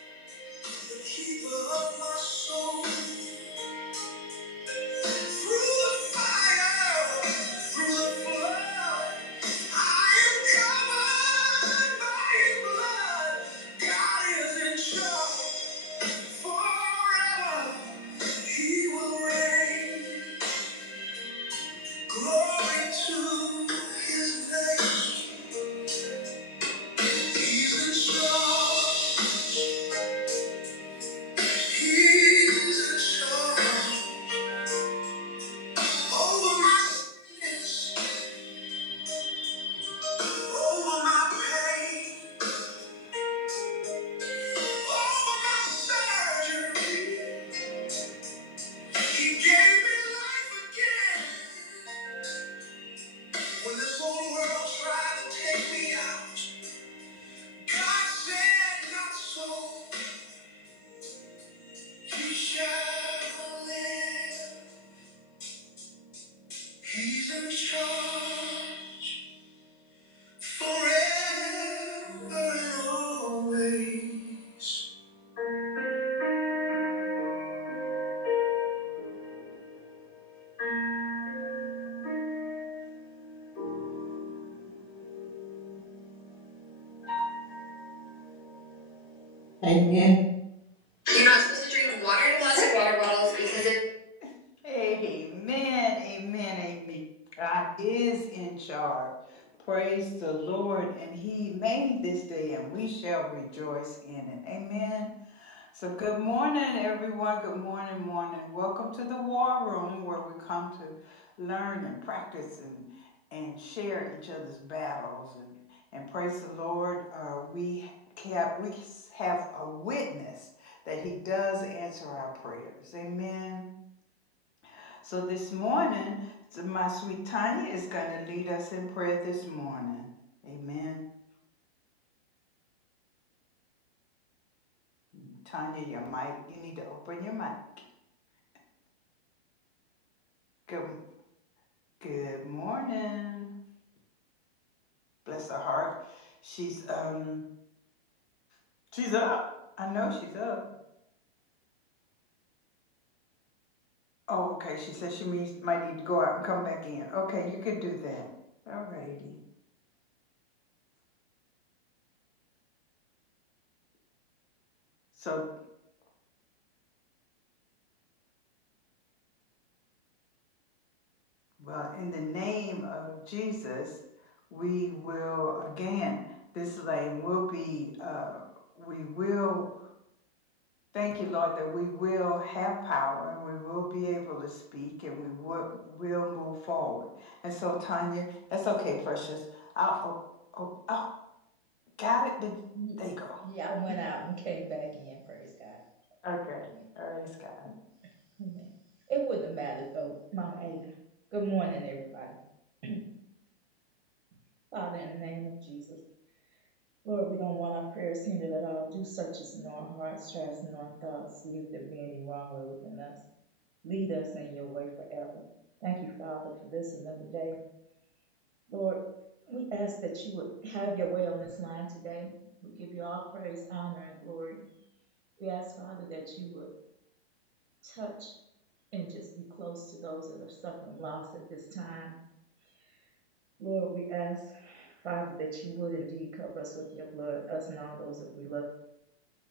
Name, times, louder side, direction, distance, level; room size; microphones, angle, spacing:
voice 1, 0.0-65.1 65.4-65.9 66.1-66.2 66.5-69.5 70.4-74.9 75.4-90.2 91.0-93.8, left 1 dB, 35° left, 1.4 m, -29 dB
voice 2, 94.6-97.0 97.4-117.9 118.2-123.7 124.6-130.1 130.4-131.0 135.1-137.6 140.7-141.0 142.0-143.5 145.3-147.4 148.9-149.4 149.8-150.6 154.3-158.3 158.7-159.4 165.2-165.4 171.6-173.9 174.5-178.4 178.8-179.6 180.9-190.2 190.5-191.1 192.0-192.6 193.0-193.4 196.2-196.7 197.0-197.7, left 3 dB, 85° left, 1.0 m, -33 dB
voice 3, 193.4-195.8 196.7-196.8 198.4-198.7 199.1-200.9 201.3-202.4 202.8-203.0 204.7-206.0 207.0-213.2 213.8-215.4 215.8-217.6 218.7-219.0 219.5-222.3 222.6-224.6 225.4-226.7 227.8-228.3 228.9-232.2 233.6-238.6, right 4 dB, 75° right, 1.0 m, -37 dB
3.9 x 2.8 x 3.1 m
hypercardioid pair, 145°, 32 cm